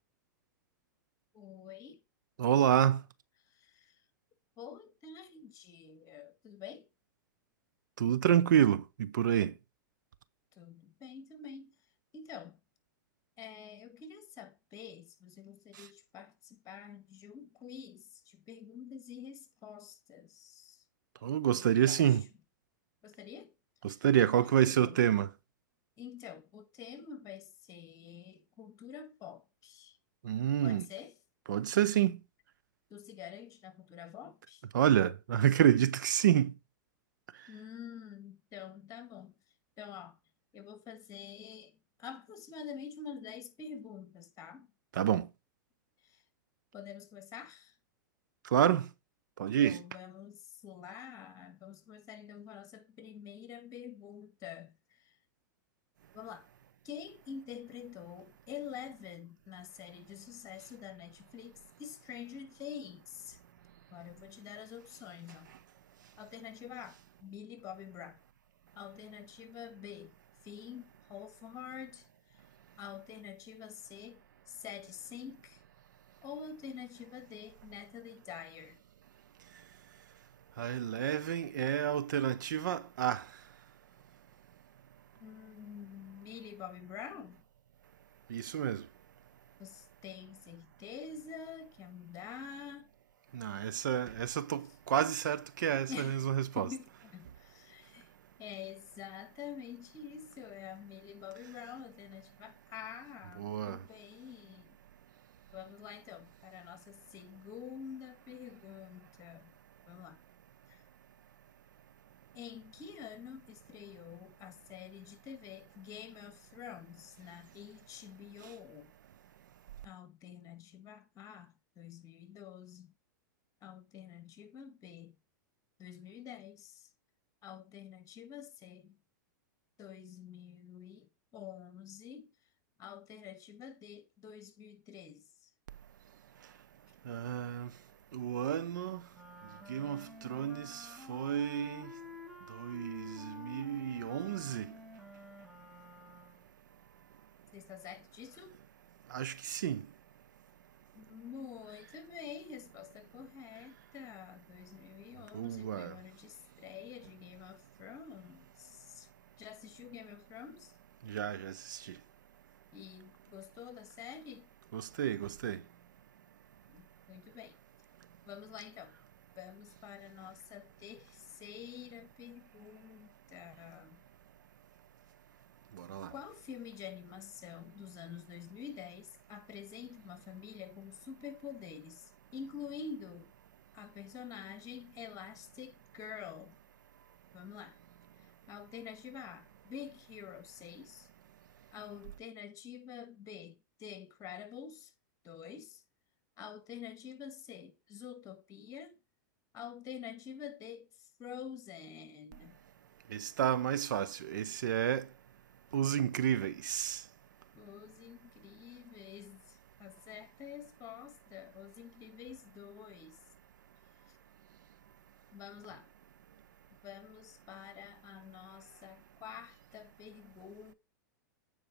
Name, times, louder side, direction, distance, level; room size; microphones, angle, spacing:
voice 1, 1.3-2.0 3.5-3.9 4.6-6.9 10.5-11.8 12.1-12.6 13.4-20.8 21.5-22.0 23.0-23.5 24.4-25.0 26.0-30.0 30.6-31.1 32.9-34.6 37.5-39.4 39.8-40.2 40.5-44.7 46.0-46.2 46.7-47.7 49.6-55.1 56.1-56.5 56.8-63.4 63.9-65.5 66.2-68.2 68.7-70.1 70.4-72.4 72.8-75.6 76.2-78.8 85.2-87.4 89.6-92.9 95.9-96.2 96.5-98.1 98.4-104.8 105.5-109.5 109.9-110.2 110.7-110.8 112.3-118.9 119.8-122.9 123.6-125.2 125.8-126.9 127.4-129.0 129.8-132.3 132.8-135.5 147.5-148.6 150.9-159.1 159.4-160.8 162.7-164.5 166.7-167.6 168.2-169.0 169.3-174.0 176.1-183.3 183.7-186.5 187.3-187.8 188.5-191.1 191.7-194.9 195.2-195.8 196.4-199.0 199.5-202.6 207.5-213.2 214.1-214.2 215.3-215.9 216.8-220.7, left 8 dB, 35° left, 1.7 m, -48 dB
voice 2, 2.4-3.0 8.0-9.5 15.8-15.9 21.2-22.3 23.8-25.3 30.2-30.9 31.5-32.2 34.7-36.5 44.9-45.3 48.5-48.9 49.4-49.8 80.6-83.3 88.3-88.9 93.3-96.7 103.4-103.8 118.4-118.5 137.0-137.7 138.1-139.1 139.7-141.9 142.5-144.7 149.1-149.9 155.3-156.0 161.0-162.0 164.7-165.6 175.7-176.1 203.1-205.1 205.7-207.0, right 10 dB, 75° right, 0.7 m, -29 dB
Wind instrument woodwind instrument, 139.1-146.5, left 3 dB, ahead, 1.9 m, -51 dB
8.9 x 4.7 x 4.9 m
hypercardioid pair, 105°, 10 cm